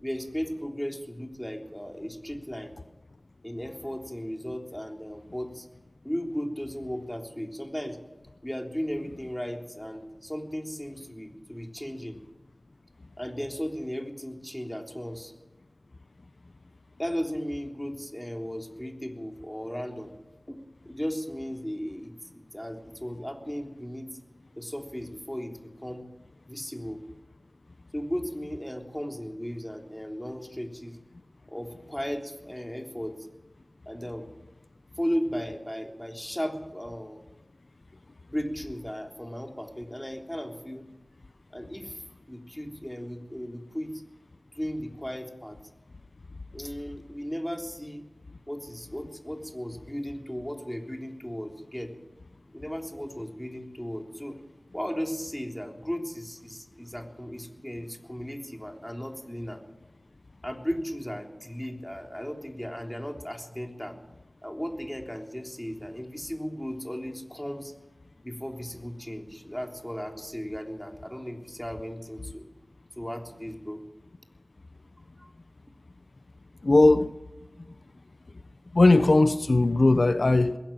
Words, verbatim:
We expect progress to look like uh, a straight line in effort, in results, and uh, but real growth doesn't work that way. Sometimes we are doing everything right, and something seems to be to be changing, and then suddenly everything change at once. That doesn't mean growth uh, was predictable or random. It just means the, it, it, has, it was happening beneath the surface before it become visible. So growth mean, uh, comes in waves and um, long stretches of quiet uh, effort, and um, followed by, by, by sharp uh, breakthroughs uh, from my own perspective. And I kind of feel, and if we quit, uh, we, uh, we quit doing the quiet part, um, we never see what is what what was building to what we're building towards again. We never see what was building towards. So what I'll just say is that growth is is is, accum- is, uh, is cumulative and, and not linear. And breakthroughs are delayed. Uh, I don't think they are, and they are not accidental. Uh, what again I can just say is that invisible growth always comes before visible change. That's all I have to say regarding that. I don't know if you still have anything to to add to this, bro. Well, when it comes to growth, I, I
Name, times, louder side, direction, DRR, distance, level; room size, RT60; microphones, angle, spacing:
voice 1, 0.0-2.7 3.4-5.7 6.0-8.0 8.4-12.2 13.2-15.3 17.0-20.1 20.5-20.6 20.9-24.1 24.6-26.0 26.5-27.0 27.9-31.0 31.5-33.2 33.9-34.3 35.0-37.2 38.3-40.9 41.5-44.0 44.5-45.6 46.5-48.1 48.5-51.9 52.5-54.4 54.7-59.6 60.4-64.0 64.4-67.7 68.2-72.5 73.0-73.8 75.2-75.3, equal, 10° left, 3 dB, 3.5 m, -36 dB
voice 2, 76.6-77.1 78.7-80.6, left 2 dB, 70° left, 11 dB, 0.8 m, -19 dB
21.5 x 16.5 x 8.9 m, 1.1 s
wide cardioid pair, 55°, 0 cm